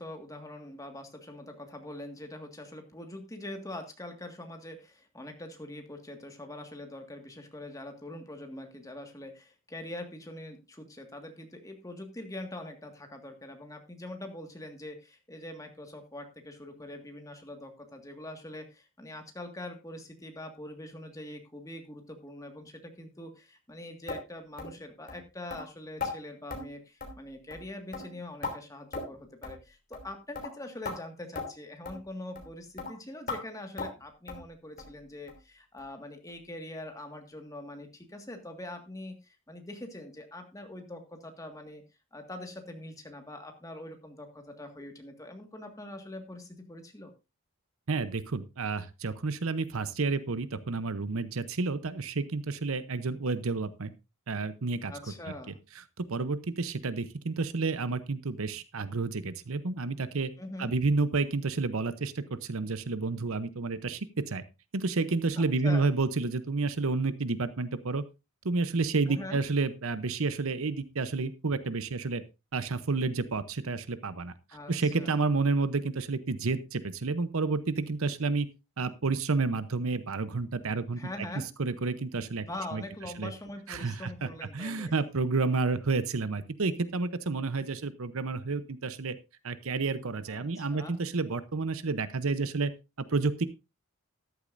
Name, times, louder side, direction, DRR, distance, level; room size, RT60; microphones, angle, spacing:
voice 1, 0.0-41.8 42.1-47.1 54.9-55.6 60.4-60.7 65.3-65.9 69.1-69.4 74.5-75.2 81.0-81.5 82.4-85.0 90.3-91.0, left 1 dB, 15° left, 4 dB, 1.8 m, -43 dB
sound 1, 24.1-24.2 24.6-24.8 25.1-25.2 25.5-25.6 26.0-26.1 26.5-26.6 27.0-27.2 27.5-27.7 27.9-28.5 28.9-29.2 29.4-29.6 29.9-30.1 30.4-30.5 30.9-31.0 31.4-31.5 31.9-32.0 32.4-32.5 32.8-32.9 33.3-33.4 33.8-34.0 34.3-34.5 34.8-34.9 35.3-35.4 35.8-35.9 36.3-36.4, left 3 dB, 40° left, 3.2 m, -37 dB
voice 2, 47.9-53.9 54.3-54.9 56.1-60.3 60.6-64.4 64.7-68.0 68.4-72.2 72.5-74.3 74.7-78.5 78.8-81.0 81.6-82.5 82.7-82.8 83.2-83.3 83.7-84.3 84.5-89.2 89.4-92.7 93.0-93.5, right 3 dB, 65° right, 13 dB, 0.8 m, -30 dB
13.5 x 12.0 x 2.6 m, 0.27 s
head